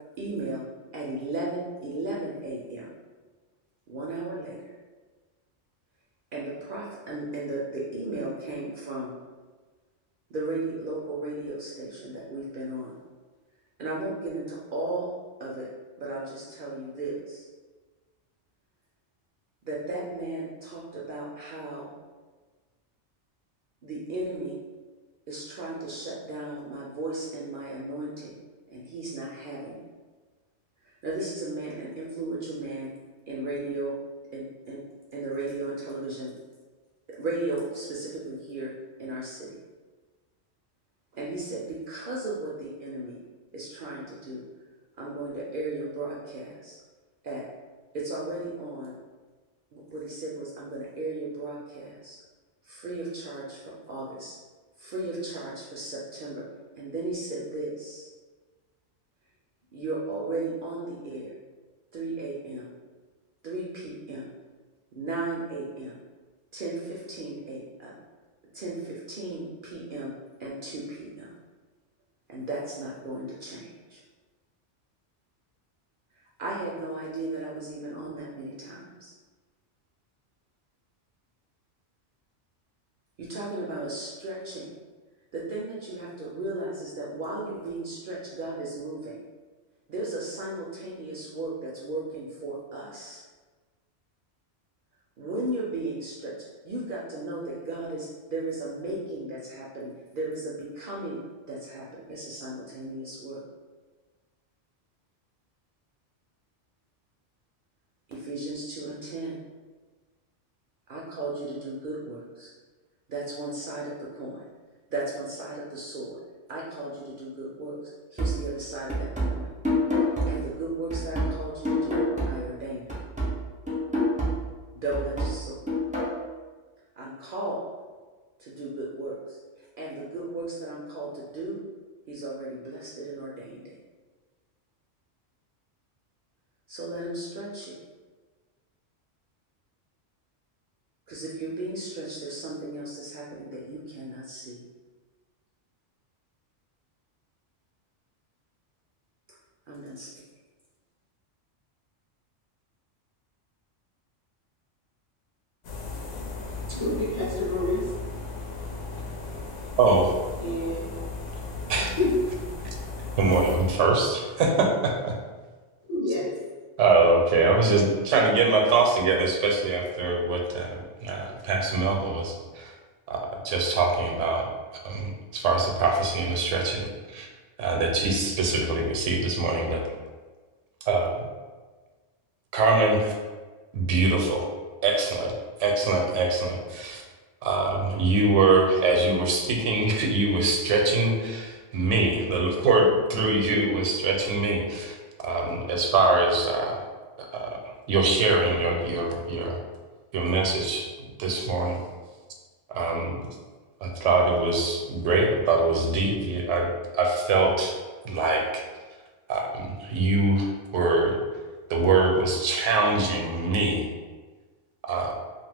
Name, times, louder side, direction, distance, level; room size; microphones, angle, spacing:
voice 1, 0.2-0.6 0.9-2.9 3.9-4.7 6.3-9.2 10.3-13.0 13.8-15.1 15.4-15.7 16.0-17.5 19.6-21.9 23.8-24.6 25.3-28.3 28.7-29.8 30.8-32.9 33.3-33.9 34.3-34.8 35.1-36.3 37.1-38.7 39.0-39.6 41.1-43.2 43.5-44.4 45.0-46.8 47.2-47.4 47.9-49.0 49.7-52.2 52.6-54.4 54.8-56.5 56.8-58.1 59.7-61.3 61.9-62.7 63.4-64.3 64.9-66.0 66.5-67.9 68.5-70.1 70.4-71.3 72.3-74.0 76.4-79.1 83.2-84.7 85.3-89.2 89.9-93.2 95.2-101.2 101.5-103.4 108.1-109.4 110.9-112.5 113.1-114.4 114.9-116.2 116.5-117.8 118.1-119.5 120.0-123.0 124.7-125.6 127.0-127.6 128.4-131.6 132.1-133.8 136.7-137.8 141.1-144.6 149.7-150.2, right 2 dB, 60° right, 0.5 m, -35 dB
sound 1, 118.2-122.6 122.9-126.2, equal, 10° right, 0.3 m, -28 dB
sound 2, 155.6-163.8, left 3 dB, 85° left, 0.9 m, -36 dB
voice 2, 156.7-157.9 160.4-160.8 161.8-162.1 165.9-166.3, left 2 dB, 40° left, 0.5 m, -28 dB
voice 3, 159.8-160.1 161.7-162.0 163.2-165.1 166.8-172.7 173.1-174.5 174.8-177.3 177.6-179.8 180.9-181.3 182.5-183.1 183.7-184.5 184.8-185.3 185.6-187.0 187.4-195.0 195.2-196.9 197.3-199.6 200.1-200.9 201.2-201.8 202.7-203.2 203.8-206.7 206.9-207.7 208.0-208.6 209.3-211.2 211.7-213.9 214.9-215.1, right 3 dB, 80° right, 0.9 m, -23 dB
2.7 x 2.3 x 3.3 m
omnidirectional pair, 1.2 m